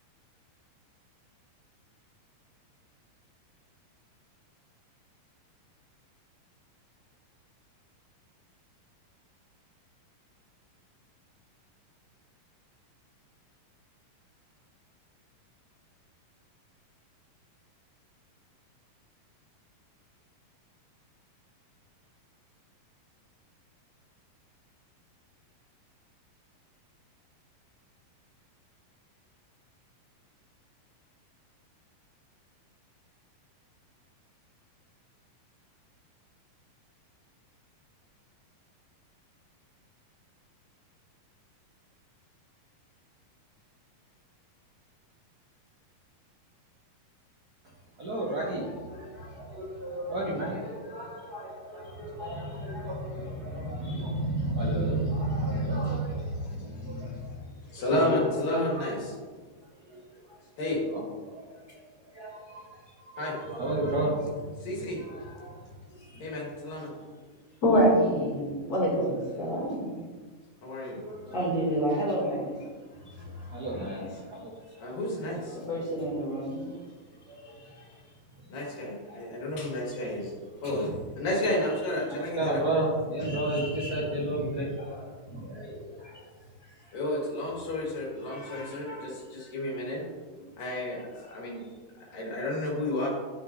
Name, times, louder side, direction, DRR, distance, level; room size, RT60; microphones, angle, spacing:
voice 1, 48.0-57.4 57.7-58.2 58.5-58.9 59.9-60.0 60.9-61.8 62.1-62.8 63.1-64.3 65.0-65.6 66.0-66.3 69.5-69.7 70.9-71.4 72.9-74.8 75.5-75.6 77.3-77.9 79.1-79.2 80.6-80.8 82.1-86.2 86.8-86.9 88.2-89.1, right 1 dB, 85° right, -5 dB, 0.8 m, -33 dB
voice 2, 57.7-59.2 60.6-60.9 63.2-63.4 64.6-65.1 66.2-66.9 70.6-71.0 74.8-75.6 78.5-80.3 80.6-82.6 86.9-90.1 90.6-91.6 92.0-93.1, left 1 dB, 75° left, -3 dB, 3.6 m, -31 dB
voice 3, 67.6-70.0 71.3-72.5 75.7-76.7, equal, 30° left, -4 dB, 2.8 m, -26 dB
12.0 x 6.9 x 2.7 m, 1.4 s
omnidirectional pair, 4.0 m